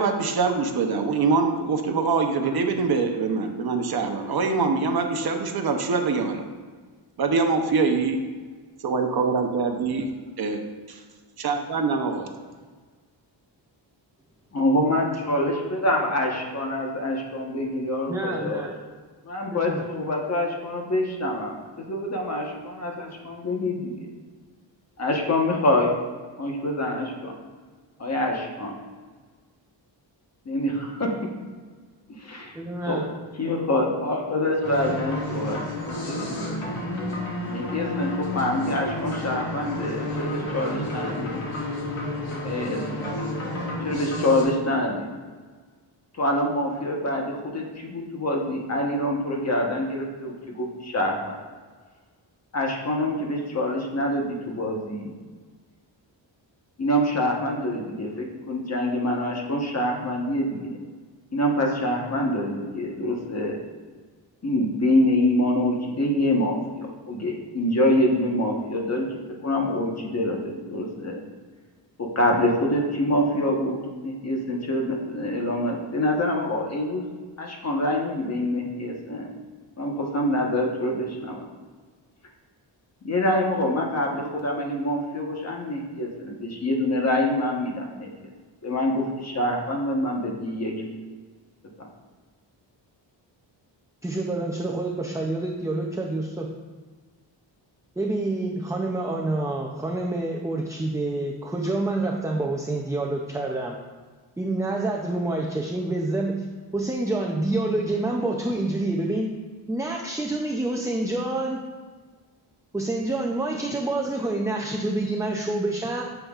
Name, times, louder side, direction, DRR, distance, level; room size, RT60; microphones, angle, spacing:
voice 1, 0.0-6.4 7.2-8.2 8.8-10.1 10.4-10.6 11.4-12.3, right 4 dB, 55° right, 4 dB, 0.8 m, -24 dB
voice 2, 14.5-18.7 19.2-24.1 25.0-25.9 26.4-27.4 28.0-28.8 30.4-31.3 32.2-32.5 32.9-33.0 33.4-35.6 36.0-36.4 37.5-41.4 42.4-43.1 43.8-45.1 46.1-51.4 52.5-55.1 56.8-60.8 61.3-63.6 64.4-69.1 69.4-71.2 72.0-77.1 77.4-79.3 79.8-81.4 83.0-88.1 88.6-90.7 91.8-91.9, left 1 dB, 35° left, 0 dB, 1.1 m, -26 dB
voice 3, 18.1-18.7 19.5-19.8 32.5-33.1 94.0-96.5 98.0-103.8 104.4-106.4 106.7-109.3 109.7-111.6 112.7-116.0, right 2 dB, 10° right, 0 dB, 0.3 m, -27 dB
sound 1, 34.6-44.4, left 1 dB, 75° left, 2.0 m, -31 dB
8.9 x 6.9 x 2.4 m, 1.5 s
wide cardioid pair, 170°, 46 cm